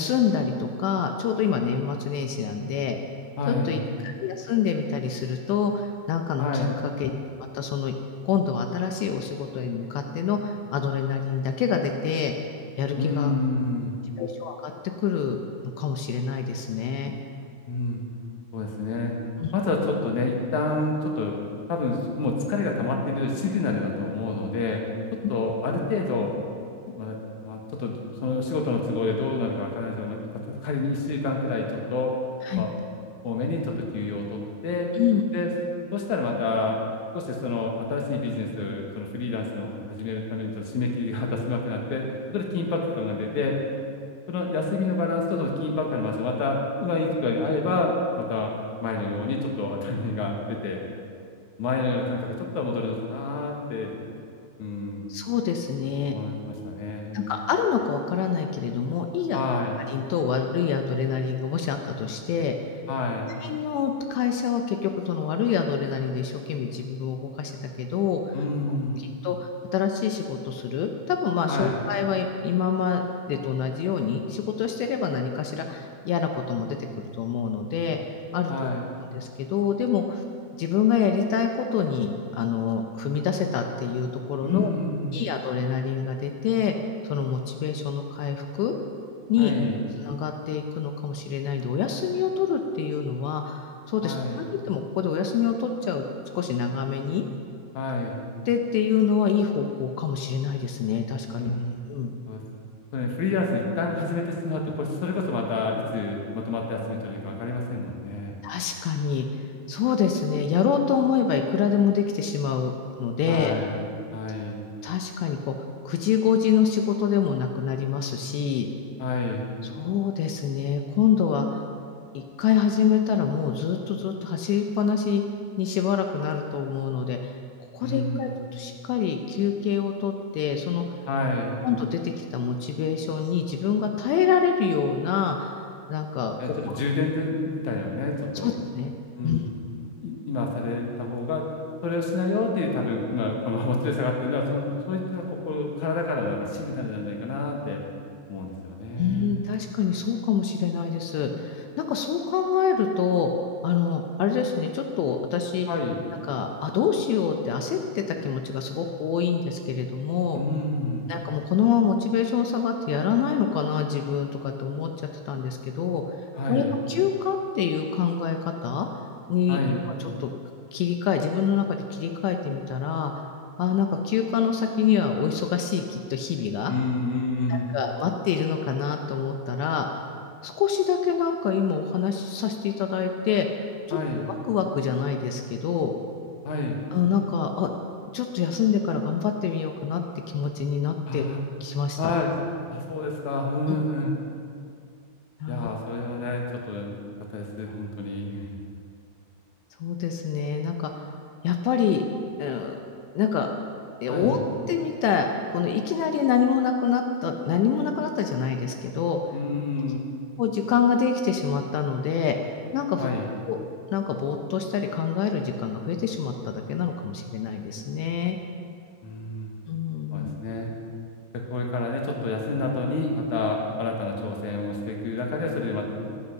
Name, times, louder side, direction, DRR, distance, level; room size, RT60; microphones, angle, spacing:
voice 1, 0.0-3.0 3.5-7.1 7.5-7.9 8.2-12.3 12.8-13.3 14.2-14.7 15.0-15.4 15.8-17.1 19.4-19.5 32.4-32.6 35.0-35.2 55.1-56.2 57.1-59.4 59.9-62.5 63.4-68.3 69.2-73.0 73.3-78.0 78.3-78.5 79.1-80.2 80.6-84.7 85.1-86.7 87.1-88.8 89.3-89.5 90.0-96.1 96.4-97.2 98.5-101.5 101.9-102.1 108.4-109.3 109.7-112.7 113.0-113.5 114.8-115.6 115.9-118.7 119.8-121.6 122.1-125.2 125.6-127.3 127.7-130.8 131.6-135.5 135.9-136.5 138.4-138.9 139.2-139.4 149.0-153.3 153.6-155.7 156.3-160.4 161.1-164.9 165.3-166.0 166.5-168.9 169.3-169.6 170.2-170.3 170.7-173.1 173.6-176.7 177.5-179.9 180.4-183.5 183.9-184.0 184.5-185.9 186.9-187.8 188.1-190.0 190.3-191.3 191.6-192.0 193.7-193.8 195.4-195.7 199.8-201.0 201.4-202.0 202.4-202.8 203.2-203.5 204.0-204.4 204.7-209.2 210.4-212.4 212.7-213.1 213.5-213.6 213.9-218.4 219.7-220.3, left 7 dB, 80° left, 5 dB, 3.0 m, -26 dB
voice 2, 3.4-3.8 6.4-6.8 13.0-14.0 17.7-18.0 18.5-19.2 19.5-21.4 21.7-24.8 25.3-26.3 26.9-27.2 27.4-32.1 32.6-32.7 33.2-34.9 35.3-35.5 35.9-36.8 37.1-43.6 44.3-48.5 48.8-50.8 51.6-54.1 54.6-55.0 56.1-57.3 59.3-59.8 62.9-63.3 68.3-69.1 71.5-71.8 78.5-78.9 84.4-85.3 89.4-89.8 94.0-94.4 97.7-98.2 101.4-101.8 102.3-102.4 102.9-108.3 113.3-113.7 114.1-114.6 119.0-119.4 127.8-128.3 131.1-131.6 136.4-138.5 139.2-139.5 140.0-141.5 141.8-147.8 148.3-149.5 155.7-156.0 160.4-161.1 166.4-166.7 169.5-169.8 176.7-177.8 183.9-184.3 186.4-186.8 191.1-191.4 192.0-192.3 192.7-194.2 195.5-196.9 197.3-198.6 204.1-204.4 209.3-210.0 213.0-213.3 219.0-219.5 220.1-220.7 221.3-225.8, left 3 dB, 55° left, 1 dB, 2.5 m, -28 dB
15.0 x 14.0 x 6.0 m, 2.3 s
omnidirectional pair, 5.1 m